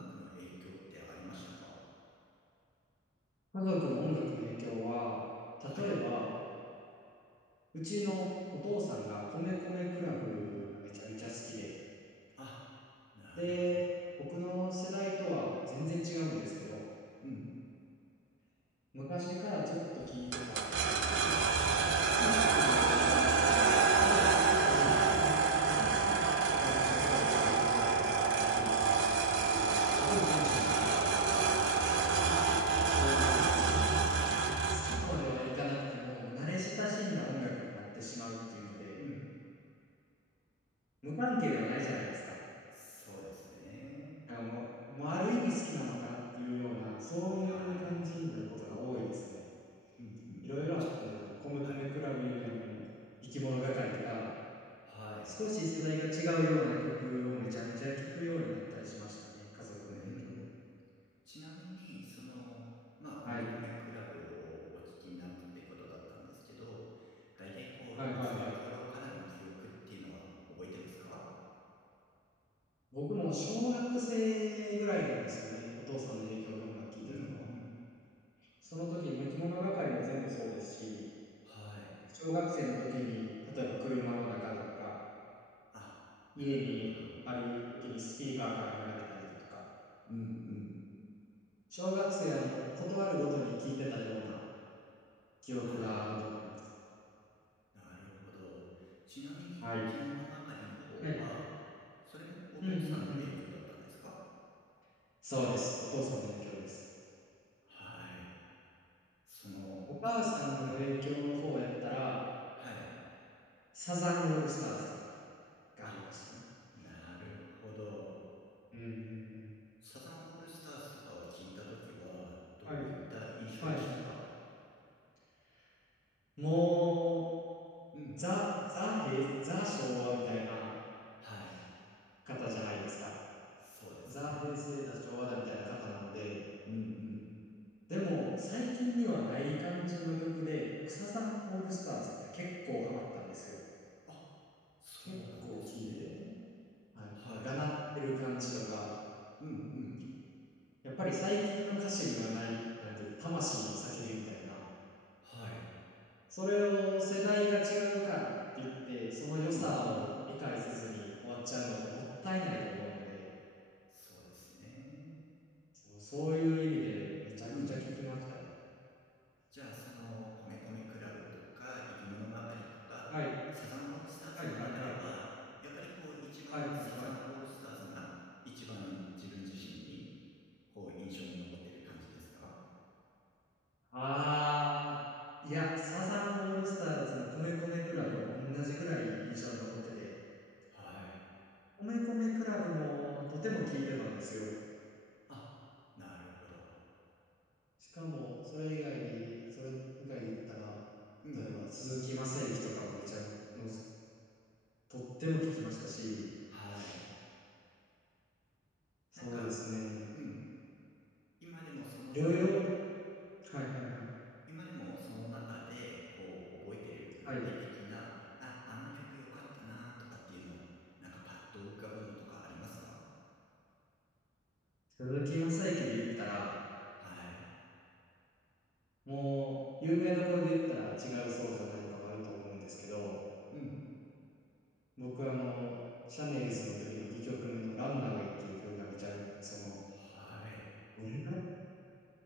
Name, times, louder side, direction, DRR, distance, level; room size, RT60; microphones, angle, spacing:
voice 1, 0.0-1.8 5.7-5.9 10.0-10.5 12.4-12.6 13.1-13.9 17.2-17.5 21.5-21.9 25.8-26.3 29.6-30.0 32.6-32.7 33.8-34.6 39.0-39.2 42.7-44.2 47.4-48.0 50.0-50.5 51.6-51.8 54.8-55.4 59.9-60.5 61.2-62.7 63.0-71.3 77.0-77.7 81.4-81.9 85.7-85.9 86.3-87.2 90.1-90.8 95.6-96.0 97.7-101.5 102.1-104.2 107.7-108.3 109.3-109.9 110.2-110.3 110.6-110.8 112.6-113.0 115.8-116.0 116.7-118.2 119.8-124.2 127.9-128.2 131.2-131.6 133.6-134.6 136.7-137.3 144.1-144.2 144.8-146.5 147.1-147.5 149.4-150.0 155.2-155.7 159.5-160.0 163.9-165.3 167.5-167.8 169.5-173.1 173.5-178.1 178.4-180.1 180.7-182.5 187.9-188.2 190.7-191.2 195.3-195.5 196.0-196.8 201.2-201.5 206.5-207.1 209.2-209.5 210.1-210.4 211.4-212.5 214.5-220.6 221.0-223.0 227.0-227.4 233.5-233.8 239.9-240.8, left 1 dB, 70° left, -7 dB, 1.8 m, -48 dB
voice 2, 3.5-5.2 5.6-6.3 7.7-10.7 10.9-11.7 13.3-13.8 14.3-16.8 18.9-21.0 22.0-25.4 26.6-28.7 30.0-31.5 33.0-34.2 34.7-39.0 41.0-42.3 44.3-49.4 50.4-52.8 53.2-54.3 55.4-60.4 63.2-63.4 68.0-68.5 72.9-77.4 78.6-81.0 82.2-84.9 86.3-86.9 87.2-89.6 91.7-94.4 95.4-96.5 99.6-99.8 101.0-101.2 102.6-103.2 105.2-106.8 109.9-112.2 113.7-115.1 115.8-116.4 118.7-119.5 122.6-122.9 123.6-124.0 126.4-127.2 128.2-130.7 132.2-133.1 134.1-136.4 137.9-143.6 145.1-145.2 145.4-146.1 146.9-147.7 147.9-148.9 150.8-154.6 156.3-158.3 158.5-160.1 160.4-163.3 165.8-167.5 168.0-168.5 173.1-173.3 174.4-174.9 176.5-177.1 183.9-185.0 185.4-190.1 191.8-194.5 197.9-199.8 200.1-200.7 201.3-203.3 203.5-203.8 204.9-206.3 206.7-206.9 209.2-210.0 212.1-212.6 213.4-214.1 217.2-217.4 225.0-226.5 229.1-233.2 235.0-235.8 236.1-239.8 240.9-241.3, left 1 dB, 45° left, -9 dB, 1.6 m, -37 dB
sound 1, 20.3-35.2, right 4 dB, 80° right, 0.5 m, -28 dB
8.4 x 6.9 x 3.5 m, 2.6 s
head